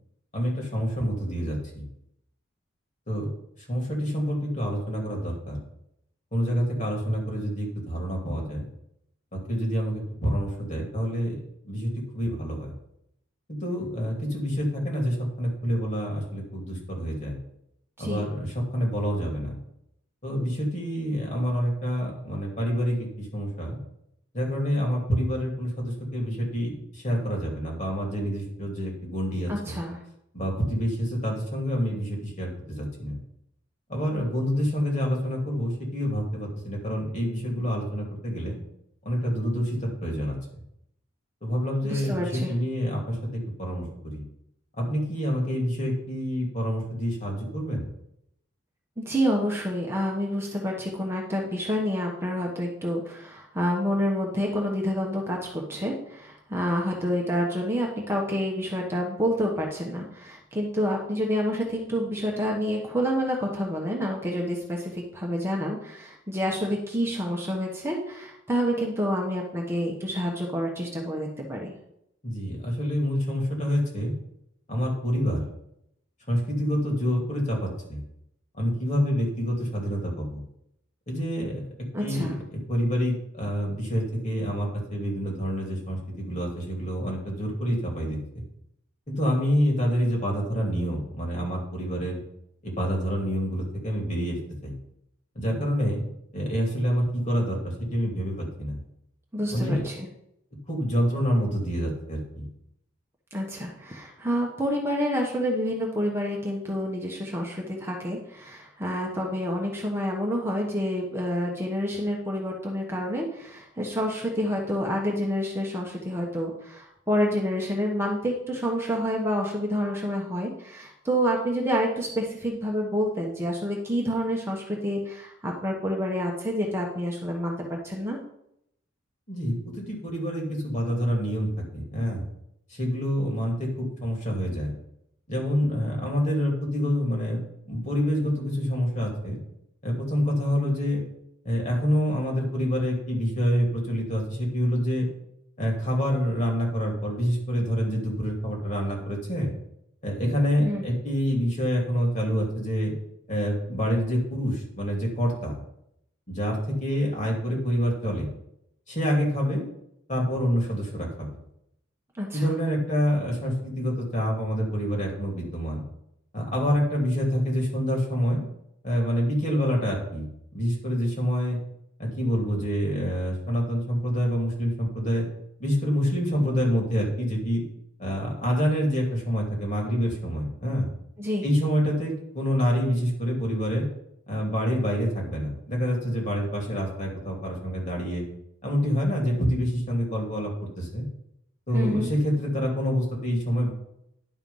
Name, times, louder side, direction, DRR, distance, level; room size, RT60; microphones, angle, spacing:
voice 1, 0.3-1.9 3.1-3.3 3.7-5.6 6.3-8.7 9.3-11.3 11.6-12.7 13.5-17.4 18.0-19.6 20.2-23.8 24.3-29.8 30.3-32.5 32.8-33.2 33.9-38.6 39.0-40.4 41.4-43.9 44.1-44.2 44.8-47.9 72.2-74.1 74.7-75.4 76.3-78.0 78.5-80.4 81.1-81.6 82.0-88.2 89.1-92.2 92.6-94.4 94.6-94.7 95.4-96.0 96.3-98.8 99.5-99.9 100.7-102.4 129.3-132.2 132.7-134.7 135.3-137.4 137.7-139.4 139.8-141.0 141.4-145.1 145.6-149.5 150.0-152.9 153.3-155.6 156.3-158.3 158.9-159.7 160.1-161.3 162.3-165.8 166.3-168.4 168.8-171.6 172.0-175.2 175.6-177.6 178.0-180.9 181.4-183.9 184.3-188.2 188.6-191.0 191.7-193.7, equal, 40° left, 0 dB, 2.4 m, -27 dB
voice 2, 29.5-30.0 41.9-42.5 49.0-71.7 81.9-82.4 99.3-100.1 103.3-127.6 127.8-128.2 150.6-150.8 162.2-162.5 181.2-181.5 191.7-192.1, equal, 15° right, -1 dB, 1.1 m, -28 dB
10.5 x 4.7 x 5.4 m, 0.76 s
head